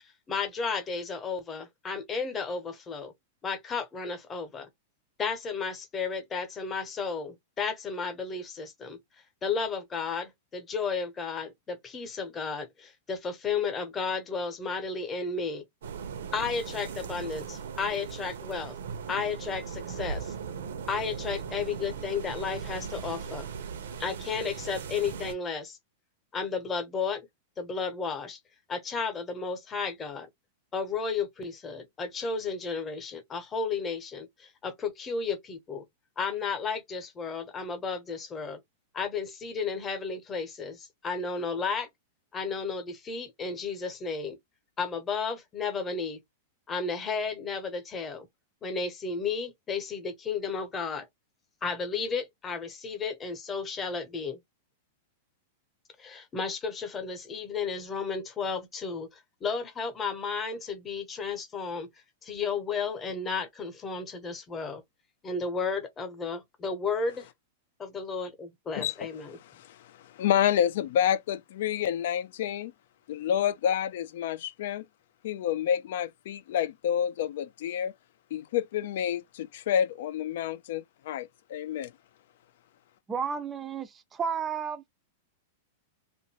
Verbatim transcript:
My dry days are over. I'm in the overflow. My cup runneth over. That's in my spirit. That's in my soul. That's in my belief system. The love of God, the joy of God, the peace of God, the fulfillment of God dwells mightily in me. I attract abundance. I attract wealth. I attract success. I attract every good thing that life has to offer. I can't accept anything less. I'm the blood bought, the blood washed, a child of the Most High God, a royal priesthood, a chosen generation, a holy nation, a peculiar people. I'm not like this world. I'm above this world. I've been seated in heavenly places. I know no lack. I know no defeat in Jesus' name. I'm above, never beneath. I'm the head, never the tail. When they see me, they see the kingdom of God. I believe it, I receive it, and so shall it be. My scripture for this evening is Romans twelve two. Lord, help my mind to be transformed to your will and not conform to this world. And the word of the the word of the Lord is blessed. Amen. Mine is Habakkuk three and nineteen. The Lord God is my strength. He will make my feet like those of a deer, equipping me to tread on the mountain heights. Amen. Romans twelve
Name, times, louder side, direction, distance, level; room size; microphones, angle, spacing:
voice 1, 0.0-3.1 3.4-4.7 5.2-9.0 9.4-15.6 16.3-18.8 19.1-20.3 20.9-23.5 24.0-25.8 26.3-27.3 27.6-28.4 28.7-30.3 30.7-35.8 36.2-38.6 38.9-41.9 42.3-44.4 44.8-46.2 46.7-48.3 48.6-51.1 51.6-54.4 56.0-61.9 62.2-64.8 65.2-67.3 67.8-69.4, left 5 dB, 20° left, 0.9 m, -33 dB
sound 1, 15.8-25.3, right 6 dB, 85° right, 0.7 m, -38 dB
voice 2, 69.5-72.7 73.1-74.8 75.2-77.9 78.3-81.9, left 9 dB, 65° left, 0.5 m, -29 dB
voice 3, 83.1-84.8, right 6 dB, 15° right, 0.5 m, -32 dB
2.7 x 2.5 x 3.0 m
supercardioid pair, 150°, 0 cm